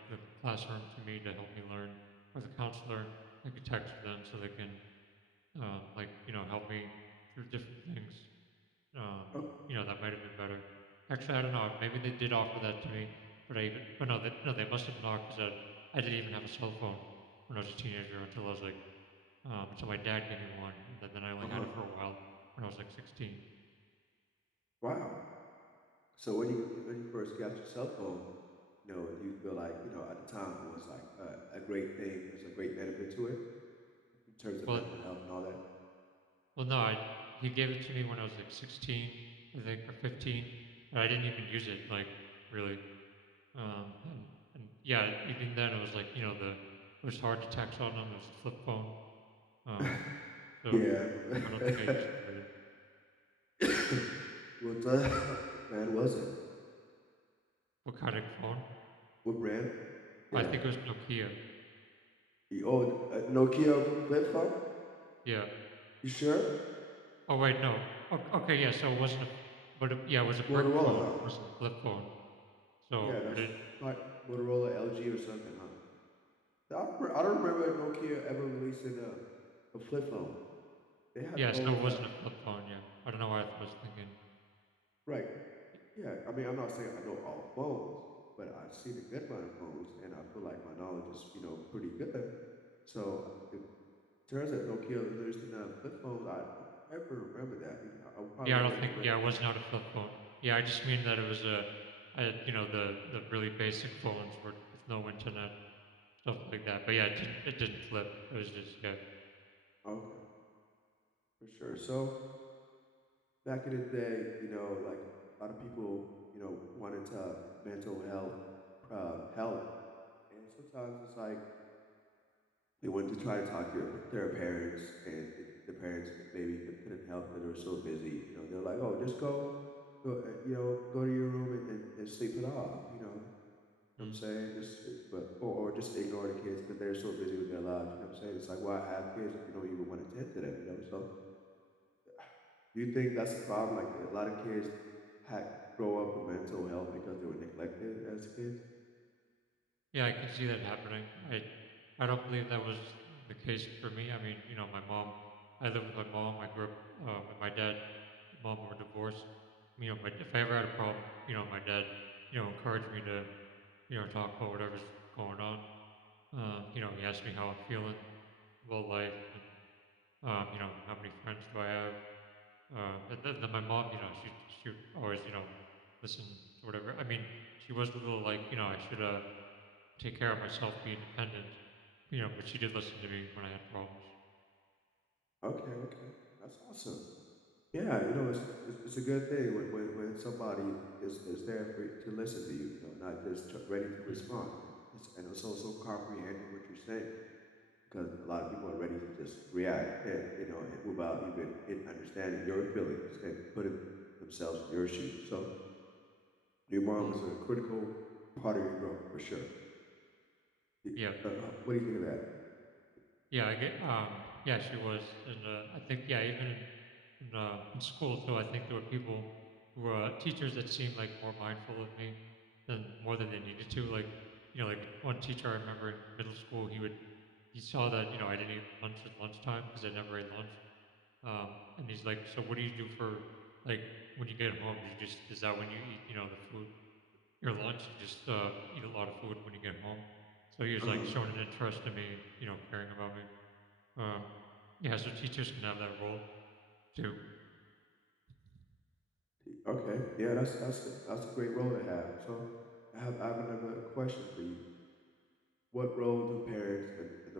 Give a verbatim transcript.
the classroom to me to help me learn, or the counselor. I could text them so they can, um, like, you know, help me through different things, um, Oh, you know, that might have been better. Actually, I don't know. Maybe they did offer that to me, but I even, but no, they, no, they must have not because I, I didn't even have a cell phone when I was a teenager until I was like, um, until my dad gave me one, and then, then I only had it uh-huh. for a while when I was like sixteen. Wow. So when you when you first got your cell phone, you know, do you feel like, you know, at the time it was like a, a great thing, there's a great benefit to it in terms of Well, mental health and all that? well, no, I, he gave it to me when I was like sixteen, I think, or fifteen, and I didn't even use it, like, really. Um, and, and yeah, even then it was like, you know, the, it was hard to text on them. It was a flip phone. Um, so I don't think I Yeah. used it really. What uh, brand was it? What kind of phone? What brand? I Yeah. think it was Nokia. You own a Nokia flip phone? Yeah. You sure? Oh wait, no. O- Okay, yeah. So it wasn't a, but it, yeah, it was a brick Motorola, phone. It huh? wasn't a flip phone. So, Yeah, but that's it, part Motorola, L G, or something, huh? I don't, re- I don't remember Nokia ever releasing a, a flip phone. They had yeah. So it always had wasn't a flip phone. Yeah. I don't know why I was thinking. right. Yeah, I mean, I'm not saying I know all phones, but I've seen the good run phones, and I feel like my knowledge is, you know, pretty good. So if turns out Nokia releasing uh, flip phones, I don't ever remember that. You know, I probably Yeah, I don't wasn't think. even. Yeah, it was not a flip phone. Yeah, I just mean that it was a, a you know, the the really basic phones were with no internet, stuff like that. But yeah, it didn't it didn't flip. It was just yeah. Okay, for sure. So back in the day, you know, like a lot of people, you know, wanted to mental health uh, help, and sometimes it's like they went to try to talk to their, their parents, and it, the parents maybe could, couldn't help because they were so busy. You know, they're like, "Oh, just go, go, uh, you know, go to your room and, and, and sleep it off." You know, what I'm Mm. saying? Just uh, but or, or just ignore the kids because they're so busy with their lives. You know what I'm saying? It's like, why have kids if you don't even want to tend to them? You know, so do you think that's a problem? Like a lot of kids ha grow up with mental health because they were neglected as kids? Yeah, I can see that happening. I I don't believe that was the case for me. I mean, you know, my mom. I live with my mom. I grew up uh, with my dad. Mom were divorced. You know, my, if I ever had a problem, you know, my dad, you know, encouraged me to, you know, talk about whatever's going on. Uh, you know, he asked me how I'm feeling about life and, um, you know, how many friends do I have. Uh, and then, then my mom, you know, she she would always, you know, listen to whatever. I mean, she was a little like, you know, I should uh take care of myself, be independent, you know, but she did listen to me when I had problems. Okay, okay, that's awesome. Yeah, you know, it's it's, it's a good thing when, when when somebody is is there for you- to listen to you. You know, not just tr- ready to Mm. respond. It's, and it's also comprehending what you're saying because a lot of people are ready to just react, and you know, and without even in understanding your feelings and putting themselves in your shoes. So your mom was Mm. a critical part of your growth for sure. Y- Yeah, Uh, what do you think of that? yeah, I get, um, yeah, she was, and uh, I think, yeah, even in in, uh, in school too, I think there were people who were uh, teachers that seemed like more mindful of me than more than they needed to. Like, you know, like one teacher I remember in middle school, he would he saw that you know I didn't eat lunch at lunchtime because I never ate lunch. Um, and he's like, "So what do you do for like when you get home? Do you just is that when you eat, you know, the food, your lunch? You just uh, eat a lot of food when you get home?" So he was like Uh-huh. showing an interest in me, you know, caring about me. Um, yeah, so teachers can have that role too. Okay, yeah, that's that's a, that's a great role to have. So I have I have another question for you. What role do parents and, and the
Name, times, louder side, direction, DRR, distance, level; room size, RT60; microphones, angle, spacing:
voice 1, 0.1-2.0 2.3-3.1 3.4-4.8 5.5-6.9 7.4-8.3 8.9-9.4 9.7-10.6 11.1-13.1 13.5-15.6 15.9-17.1 17.5-18.7 19.4-22.2 22.6-22.8 23.2-23.4 34.7-35.1 36.6-37.0 37.4-39.2 39.5-40.5 40.9-42.1 42.5-42.8 43.5-46.6 47.0-48.9 49.7-50.0 50.6-50.8 51.4-52.0 52.3-52.4 58.0-58.6 60.3-61.4 65.2-65.5 67.3-67.8 68.1-69.3 69.8-72.1 72.9-73.5 81.4-84.2 85.7-85.8 98.4-101.6 102.1-104.5 104.9-105.5 106.2-109.0 134.0-134.2 149.9-151.4 152.0-155.1 155.6-157.8 158.3-159.2 159.8-161.9 162.3-163.3 163.9-164.9 165.2-165.7 166.3-168.1 168.6-169.5 170.2-172.0 172.7-175.5 176.0-177.3 177.6-179.2 180.0-181.5 182.1-184.1 194.1-194.3 207.0-207.2 211.0-211.2 213.3-216.6 217.2-219.2 219.8-222.1 222.7-224.1 224.5-226.9 227.5-230.6 231.2-233.2 233.6-233.8 234.2-236.7 237.4-240.0 240.6-243.3 244.0-244.3 244.8-246.2 246.9-247.2, right 5 dB, 75° right, 10 dB, 0.4 m, -38 dB
voice 2, 24.8-25.1 26.2-28.2 28.8-33.4 34.4-35.6 49.8-50.0 50.7-52.0 53.6-54.0 54.6-56.3 59.2-59.7 60.3-60.5 62.5-64.5 66.0-66.5 70.5-71.1 73.0-73.4 73.8-74.0 74.2-75.7 76.7-79.2 79.7-80.3 81.1-82.0 85.1-85.2 86.0-87.9 88.4-92.3 92.9-93.2 93.5-93.6 94.3-96.4 96.9-99.1 109.8-110.2 111.5-112.1 113.5-115.0 115.4-116.0 116.3-117.4 117.6-118.3 118.9-119.6 120.3-120.5 120.7-121.4 122.8-125.3 125.8-129.4 130.0-133.3 134.0-141.0 142.1-142.3 142.7-144.7 145.2-145.4 145.8-148.5 185.4-186.1 186.4-187.0 187.7-190.7 191.0-197.1 197.9-203.8 204.2-205.5 206.7-207.9 208.4-209.5 210.8-210.9 211.2-212.2 240.8-241.1 249.6-252.4 252.9-254.6 255.7-257.3, equal, 5° left, -1 dB, 0.7 m, -38 dB
7.7 x 7.0 x 4.1 m, 2.1 s
head